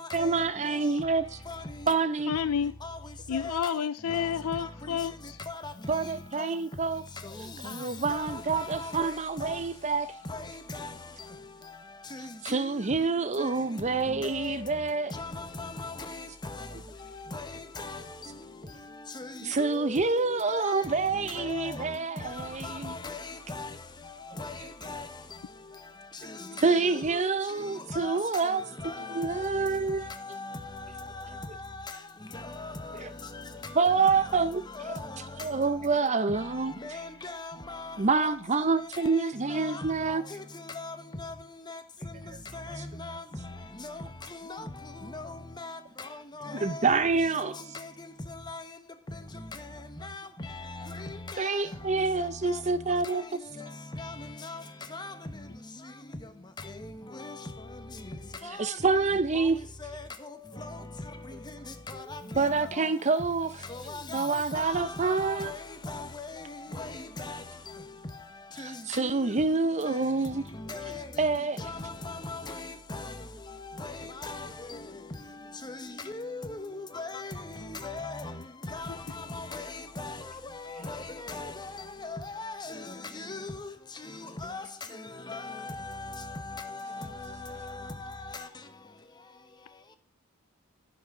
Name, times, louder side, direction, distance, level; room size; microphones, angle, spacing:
voice 1, 0.1-1.2 1.9-2.3 5.9-7.0 7.6-10.1 12.4-15.1 19.4-22.9 26.6-28.6 29.1-30.0 33.0-33.1 33.8-34.6 35.4-36.7 38.0-40.2 46.6-47.5 51.4-53.2 58.6-59.6 62.4-63.5 64.1-65.5 68.6-70.4 71.2-71.6, right 4 dB, 30° right, 0.7 m, -27 dB
voice 2, 2.3-2.7 3.3-5.4, left 7 dB, 80° left, 0.5 m, -30 dB
voice 3, 8.1-9.1 9.4-9.6 10.3-10.4 10.7-10.9 12.1-12.8 13.4-13.5 14.2-14.6 15.1-16.3 16.6-16.7 17.3-17.5 17.8-18.0 19.2-19.3 19.6-20.0 20.5-20.8 21.4-21.8 22.6-23.2 23.5-23.7 24.4-24.5 24.8-25.0 26.4-26.9 27.9-28.2 28.8-29.7 30.0-31.3 32.6-32.7 34.8-35.1 36.8-38.2 39.5-39.8 40.8-40.9 41.2-41.3 42.5-43.2 43.8-43.9 44.3-44.6 45.0-45.2 45.6-45.8 46.4-47.0 47.4-47.5 48.5-48.6 50.1-50.2 50.9-51.1 52.2-52.6 54.0-54.1 54.4-54.6 54.9-55.1 57.2-57.3 58.4-58.7 59.8-60.0 60.6-60.7 61.9-62.5 63.7-64.3 64.5-65.6 65.8-66.3 66.8-67.4 68.6-69.3 69.9-70.0 70.7-71.0 71.6-73.1 73.8-74.5 75.6-75.8 76.1-78.4 78.7-78.9 79.3-79.7 80.0-80.1 80.7-81.7 82.0-83.7 84.2-84.6 85.3-88.2, left 3 dB, 20° left, 1.2 m, -38 dB
15.0 x 6.1 x 6.1 m
head